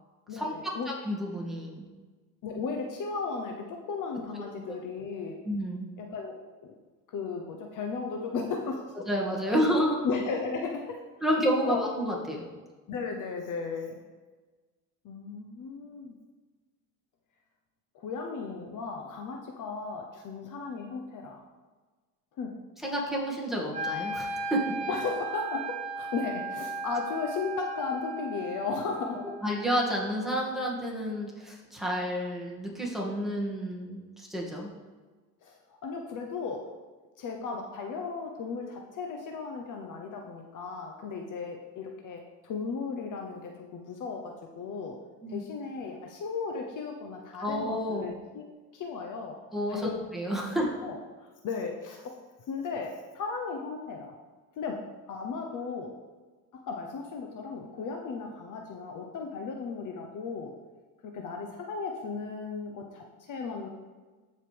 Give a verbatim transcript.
네네. 성격적인 부분이 네. 오히려 치와와나 이렇게 조그만 그쵸, 그쵸. 강아지들이 음. 약간 그 뭐죠? 별명도 쪼끔 맞아요, 맞아요. 네. 그런 경우가 그래서 많은 것 같아요. 네네네. 음. 고양이와 강아지가 준 사랑의 형태라. 흠. 생각해 보신 적 없나요? 네. 아주 심각한 토픽이에요. 어 반려하지 않는 사람들한테는 잘 느낄 수 없는 주제죠. 아니요. 그래도 제가 막 반려동물 자체를 싫어하는 편은 아니다 보니까 근데 이제 이렇게 동물이라는 게 쪼끔 무서워 가지고 음. 대신에 약간 식물을 키우거나 다른 것들을 어. 키 키워요, 어 저도 그래요. 반려동물을 통해서. 네. 어 근데 사랑의 형태라. 근데 아마도 아까 말씀하신 것처럼 고양이나 강아지나 어떤 반려동물이라도 그렇게 나를 사랑해 주는 것 자체만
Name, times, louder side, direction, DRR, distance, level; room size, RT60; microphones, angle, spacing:
voice 1, 0.3-0.9 2.4-5.4 6.0-6.4 7.1-8.9 9.4-9.6 10.0-11.0 11.6-11.8 12.9-14.0 15.0-16.1 17.9-21.4 22.4-22.6 24.9-29.4 35.4-36.7 37.2-45.0 45.3-48.4 48.7-49.4 49.7-49.9 50.8-51.0 51.4-52.2 52.5-54.1 54.6-55.9 56.5-60.5 61.0-63.7, left 4 dB, 45° left, 3 dB, 1.0 m, -35 dB
voice 2, 1.0-1.9 4.7-4.8 5.4-5.9 9.1-10.0 11.2-12.4 22.8-24.7 29.4-34.7 45.2-45.4 47.4-48.1 49.5-50.7, equal, ahead, -3 dB, 2.2 m, -30 dB
Wind instrument woodwind instrument, 23.7-29.8, right 2 dB, 15° right, 1.5 m, -36 dB
14.5 x 5.3 x 3.5 m, 1.3 s
cardioid pair, 110°, 42 cm